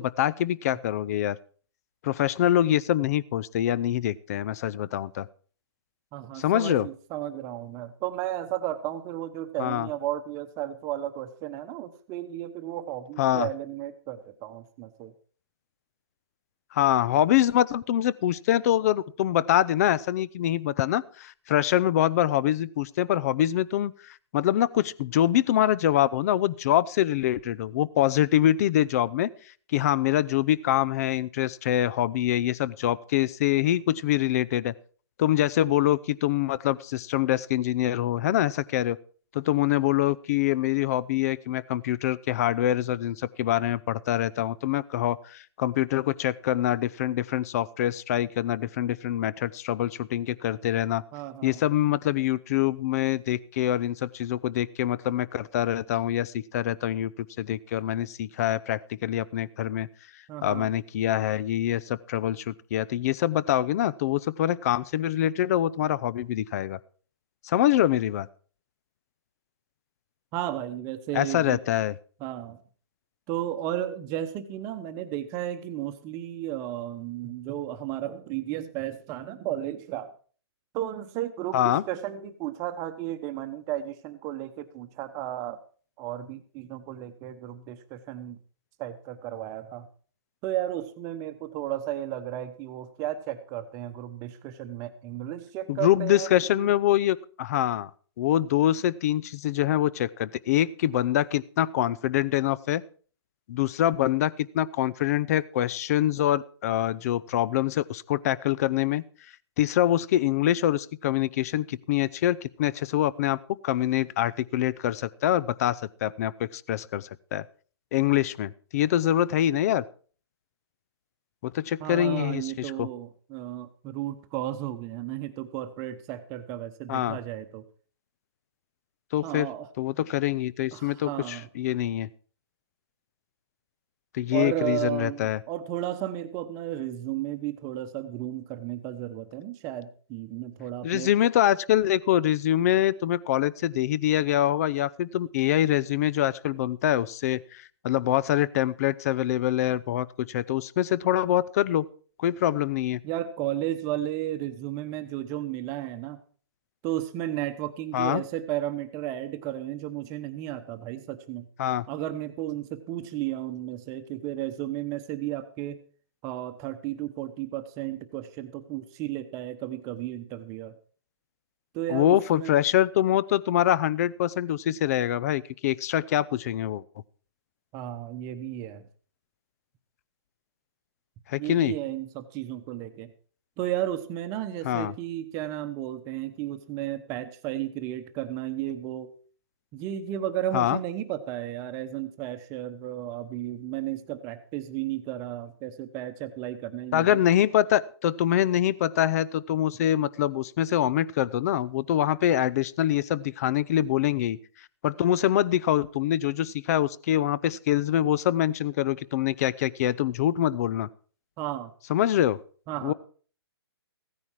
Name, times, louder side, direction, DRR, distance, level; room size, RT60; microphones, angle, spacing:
voice 1, 0.0-1.4 2.0-5.3 6.4-6.9 9.6-9.9 13.2-13.5 16.7-29.3 29.7-34.7 35.2-39.0 39.3-51.0 51.4-57.1 57.4-59.9 60.4-66.8 67.4-68.3 71.1-71.9 81.5-81.8 95.7-97.9 98.2-102.8 103.5-109.0 109.6-113.4 113.6-117.4 117.9-119.8 121.4-122.9 126.9-127.2 129.1-129.5 129.8-132.1 134.1-135.4 140.8-151.9 152.2-153.0 157.9-158.2 161.6-161.8 171.9-176.8 181.3-181.7 184.6-184.9 190.5-190.8 196.9-204.4 204.8-210.9 211.9-212.4 212.8-212.9, left 12 dB, 35° left, 20 dB, 0.5 m, -25 dB
voice 2, 6.1-15.1 51.1-51.6 60.3-60.7 70.3-71.6 72.2-72.6 73.3-80.1 80.7-85.6 86.0-88.4 88.8-89.9 90.4-96.7 121.8-127.6 129.2-129.7 130.7-131.5 134.3-141.1 153.0-156.2 156.8-161.5 161.9-165.8 166.2-170.8 171.7-172.6 177.7-178.9 181.4-183.1 183.6-189.1 189.7-197.2 211.4-211.7 212.7-212.9, right 13 dB, 20° right, 10 dB, 1.0 m, -33 dB
15.5 x 9.7 x 4.6 m, 0.42 s
hypercardioid pair, 150°, 14 cm